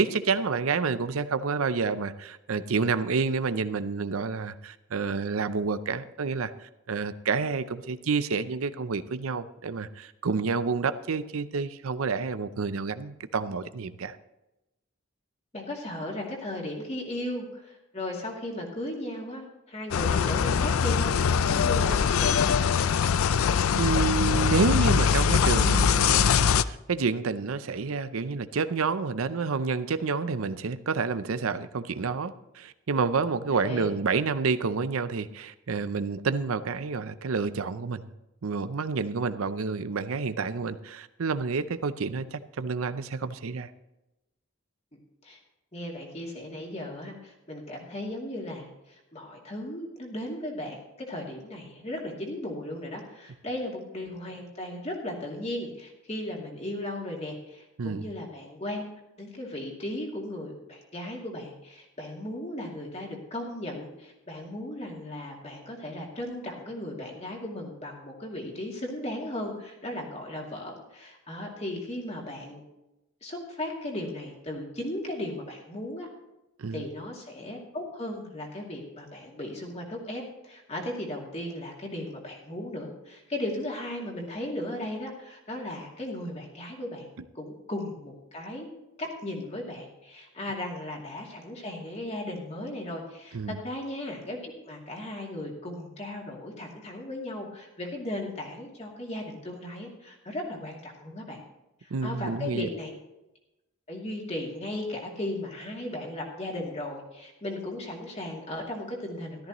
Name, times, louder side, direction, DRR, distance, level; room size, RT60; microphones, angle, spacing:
voice 1, 0.0-14.2 23.7-38.1 38.4-43.7 57.8-58.1 76.6-76.8 93.3-93.6 101.9-102.7, right 4 dB, 85° right, 13 dB, 0.6 m, -29 dB
voice 2, 15.5-22.5 33.5-33.9 45.2-45.4 45.7-58.8 59.2-72.6 73.2-76.1 76.7-87.1 87.3-88.7 89.0-101.4 101.8-102.9 103.9-109.5, left 1 dB, 30° left, -1 dB, 2.5 m, -36 dB
sound 1, 19.9-26.6, left 7 dB, 80° left, 0.4 m, -23 dB
14.0 x 13.0 x 3.0 m, 0.95 s
head